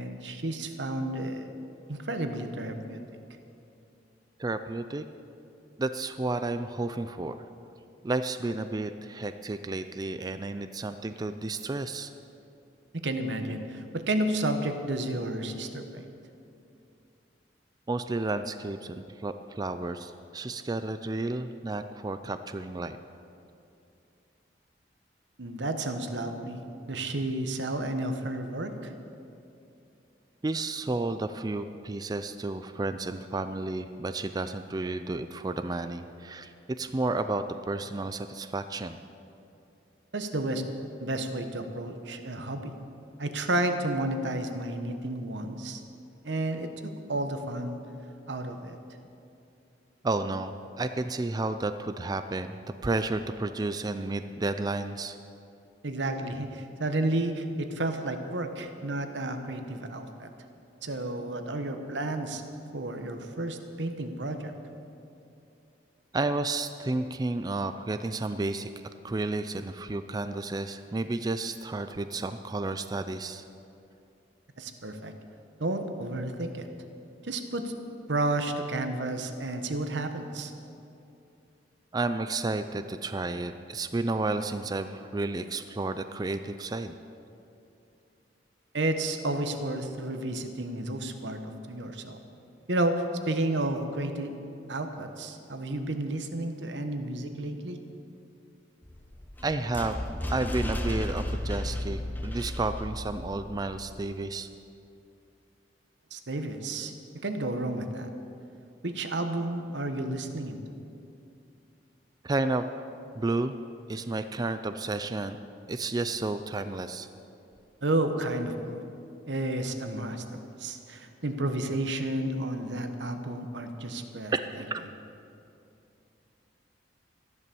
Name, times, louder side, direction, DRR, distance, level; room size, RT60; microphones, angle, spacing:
voice 1, 0.0-1.5 1.9-3.0 13.0-16.1 25.4-26.6 26.9-28.9 40.1-40.6 41.0-42.7 43.2-45.8 46.2-47.8 48.3-48.8 55.8-60.3 60.8-62.4 62.7-64.5 74.6-75.1 75.6-76.7 77.2-77.7 78.1-80.5 88.7-92.2 92.7-94.3 94.7-97.8 106.1-108.1 108.8-110.6 117.8-118.8 119.3-124.6, right 1 dB, 80° right, 7 dB, 1.1 m, -31 dB
voice 2, 4.4-5.0 5.8-7.4 8.0-12.1 17.9-23.0 30.4-39.0 50.0-55.2 66.1-68.7 69.0-73.4 81.9-86.9 99.4-100.0 100.3-104.5 112.2-112.9 113.1-113.6 113.9-115.4 115.7-117.1 124.3-124.4 124.7-124.8, right 2 dB, 20° right, 10 dB, 0.4 m, -32 dB
sound 1, 98.8-104.0, left 1 dB, 10° left, 1.0 m, -34 dB
13.5 x 11.0 x 7.0 m, 2.7 s
head